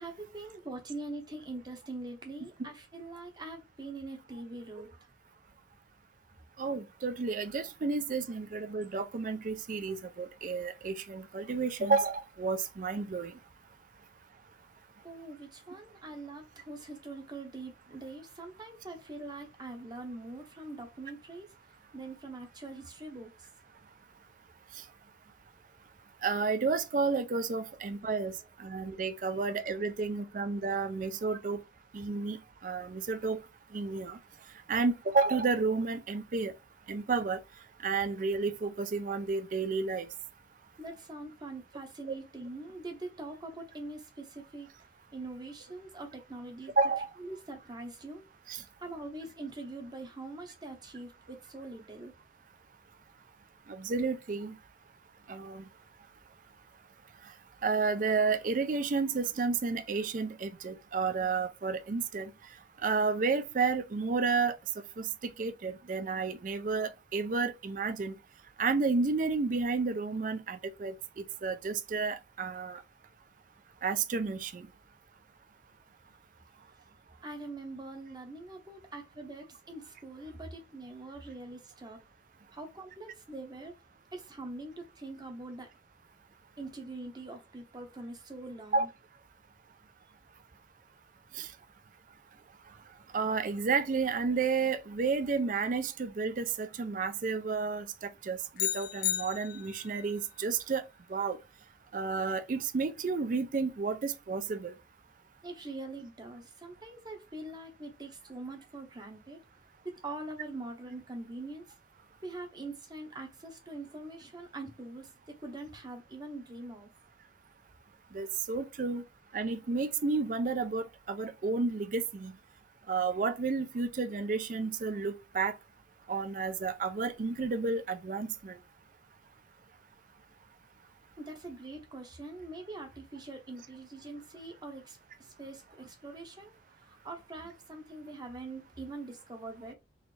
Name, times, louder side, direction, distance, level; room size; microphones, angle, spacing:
voice 1, 0.0-4.9 15.0-21.5 21.9-23.5 40.8-44.7 45.1-46.7 47.2-48.2 48.8-52.1 77.2-82.0 82.5-83.8 84.1-85.7 86.6-88.9 105.4-109.4 109.8-111.6 112.2-116.9 131.2-136.5 136.8-139.7, right 2 dB, 25° right, 0.8 m, -43 dB
voice 2, 6.6-13.3 26.2-28.3 28.6-31.6 31.9-33.4 33.7-34.2 34.7-36.5 36.9-37.4 37.8-40.1 46.8-47.1 48.5-48.6 53.7-54.5 55.3-55.6 57.6-62.3 62.8-64.6 65.0-65.1 65.4-68.1 68.6-70.9 71.4-72.8 73.8-74.6 88.7-88.9 91.4-91.5 93.1-100.8 101.1-101.4 101.9-104.7 118.1-119.0 119.3-122.3 122.9-125.5 126.1-128.5, right 4 dB, 45° right, 0.4 m, -31 dB
sound 1, 98.6-100.0, left 12 dB, 45° left, 0.3 m, -33 dB
3.9 x 2.5 x 3.2 m
head